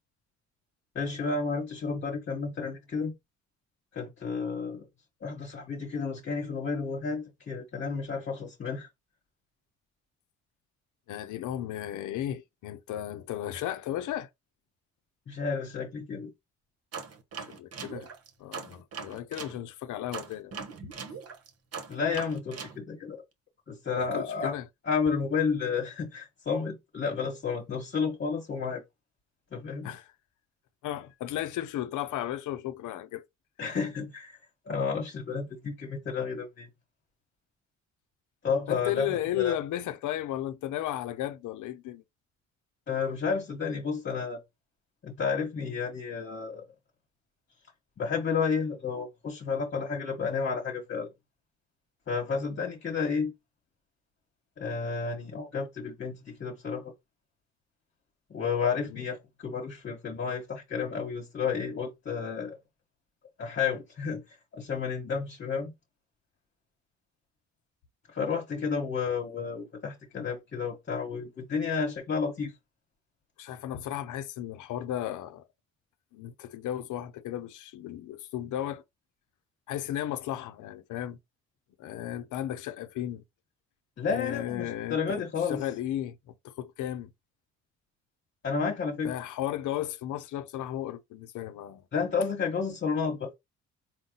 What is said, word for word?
ماشي بقى، ما عرفتش ارد عليك لما انت رنيت كده. كانت آه، واحدة صاحبتي كده ماسكاني في الموبايل وهات ك- كلام مش عارف اخلص منها. يعني الأم إيه؟ أنت أنت بشأت بشأت مش عارف شكلي كده. كده. آه يبقى كده مش هنشوفك على القهوة تاني بقى. لا يا عم ما تقولش كده كده. بس ما تقولش أع- كده. اعمل الموبايل آه، صامت، لا بلاش صامت، نفصله خالص ومعاكم. انت فاهم. آه هتلاقي الشبشب اترفع يا باشا وشكرا على كده. انا ما اعرفش البنات بتجيب كمية الرغي ده منين. طاقة أنت إيه اللي إيه لهب اللي لا. لبسك طيب، ولا أنت ناوي على جد ولا إيه الدنيا؟ آه، مش عارف صدقني. بص انا، انت عارفني يعني، آه، بحب اللي هو ايه لو اخش في علاقة ولا حاجة اللي ابقى ناوي على حاجة فعلا. ف- فصدقني كده ايه، آه يعني أعجبت بالبنت دي كده بصراحة. و- وعارفني أخوك ملوش في, في إن هو يفتح كلام قوي، بس اللي هو إيه قلت آه، أحاول عشان ما نندمش، فاهم. فروحت كده و... و... وفتحت كلام كده وبتاع، والدنيا شكلها لطيف. مش عارف، أنا بصراحة بحس إن الحوار ده، إن أنت تتجوز واحدة كده مش بالأسلوب دوت، بحس إن هي مصلحة يعني، فاهم؟ آه أنت عندك شقة فين؟ لا لا لا، مش آه أنت للدرجة دي بتشتغل خالص. إيه وبتاخد كام؟ أنا معاك على فكرة. ده حوار الجواز في مصر ده بصراحة مقرف بالنسبة لي. ما لا أنت قصدك على جواز الصالونات بقى.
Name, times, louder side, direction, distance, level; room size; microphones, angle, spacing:
voice 1, 0.9-3.1 3.9-4.9 5.2-8.9 15.3-16.3 21.9-23.2 23.7-24.5 24.8-28.8 29.5-29.9 33.6-34.4 34.6-36.7 38.4-39.5 42.9-44.4 45.0-46.6 48.0-51.1 52.1-53.3 54.6-56.9 58.3-62.6 63.4-65.7 68.1-72.6 84.0-85.6 88.4-89.1 91.9-93.3, left 5 dB, 40° left, 1.3 m, -31 dB
voice 2, 11.1-14.3 17.5-18.1 18.4-21.0 24.0-24.7 29.8-30.1 30.8-33.2 38.7-42.0 58.9-59.0 73.4-75.4 76.1-78.8 79.7-81.2 81.8-83.2 84.1-85.2 85.5-87.1 89.0-91.8, left 12 dB, 80° left, 0.7 m, -35 dB
sound 1, 16.9-19.6 20.1-22.8, right 5 dB, 55° right, 1.0 m, -40 dB
4.0 x 2.2 x 3.7 m
cardioid pair, 90°, 30 cm